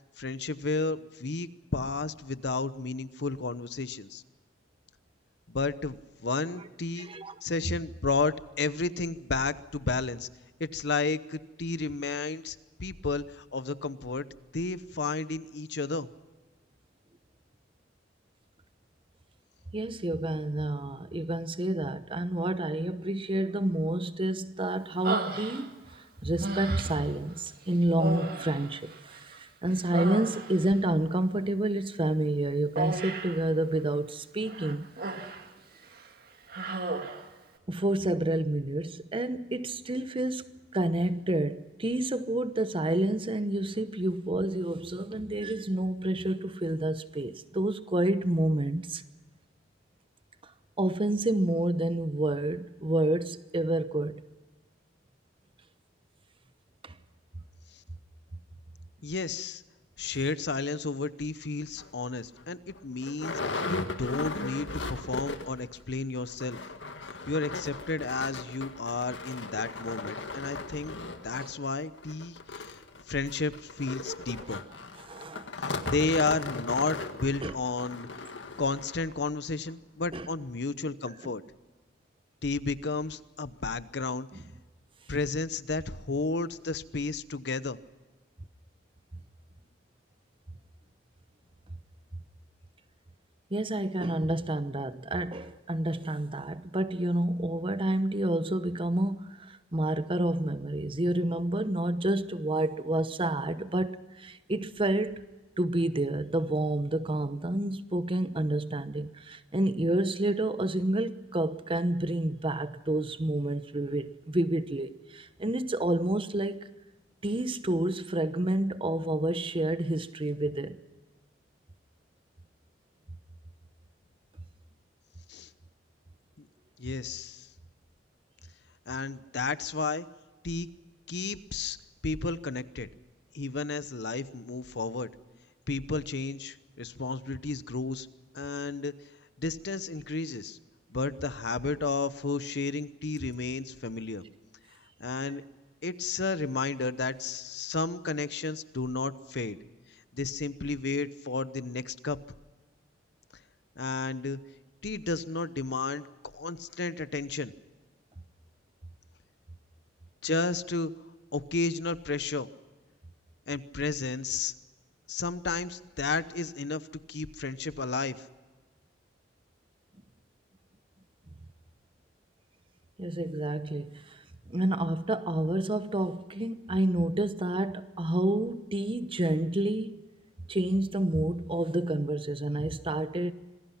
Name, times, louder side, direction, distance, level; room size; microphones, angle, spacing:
voice 1, 0.2-4.2 5.5-7.1 7.4-10.3 10.6-14.3 14.5-16.1 59.0-59.6 60.0-66.6 67.3-71.0 71.2-72.8 73.1-74.6 75.6-78.1 78.6-81.4 82.4-84.3 85.1-87.8 125.3-125.5 126.4-126.5 126.8-127.5 128.9-130.1 130.4-130.7 131.1-131.8 132.0-132.9 133.3-135.1 135.7-138.1 138.3-138.9 139.4-140.6 140.9-144.2 145.0-145.4 145.8-149.6 150.1-152.2 153.8-154.4 154.8-156.1 156.3-157.5 160.2-160.9 161.3-162.5 163.5-164.5 165.1-168.3, left 3 dB, 65° left, 0.9 m, -32 dB
voice 2, 7.0-7.3 19.7-25.7 26.2-34.9 37.7-40.4 40.7-49.0 50.8-54.2 56.8-56.9 74.3-74.6 75.0-75.5 75.8-75.9 77.4-77.5 80.1-80.3 81.2-81.3 84.3-84.4 93.5-105.2 105.6-116.6 117.2-120.8 173.0-174.2 174.5-180.0 180.5-183.3, right 1 dB, 30° right, 0.9 m, -29 dB
Human voice, 25.0-25.9 26.4-27.1 27.9-29.4 29.7-30.8 32.8-33.4 34.5-35.5 35.8-36.1 36.5-37.3, right 3 dB, 55° right, 1.9 m, -34 dB
sound 1, 61.8-61.9 62.4-62.5 62.7-65.6 65.9-66.0 66.3-79.1 79.7-79.8 80.1-80.2, left 3 dB, 85° left, 1.8 m, -37 dB
26.5 x 20.5 x 5.8 m
head